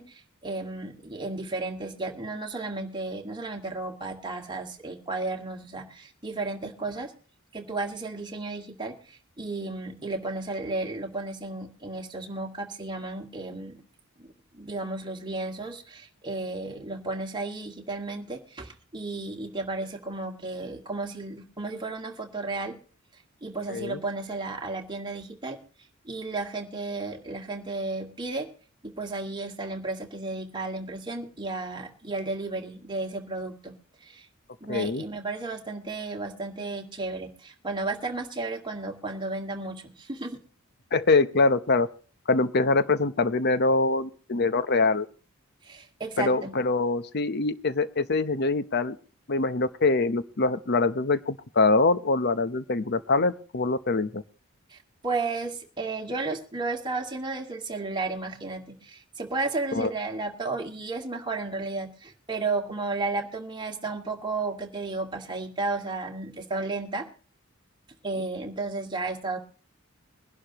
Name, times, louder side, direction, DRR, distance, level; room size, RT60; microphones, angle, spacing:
voice 1, 0.0-7.1 7.5-13.8 14.2-22.8 23.4-25.6 26.0-28.5 28.8-33.8 34.0-34.3 34.6-40.4 45.6-46.6 54.7-54.8 55.0-67.1 68.0-69.4, right 3 dB, 20° right, 2 dB, 2.0 m, -33 dB
voice 2, 23.7-24.0 34.7-35.0 40.9-41.9 42.3-45.1 46.2-49.0 49.3-54.2 59.7-59.9, left 3 dB, 50° left, 14 dB, 0.8 m, -24 dB
22.5 x 11.5 x 3.0 m, 0.39 s
head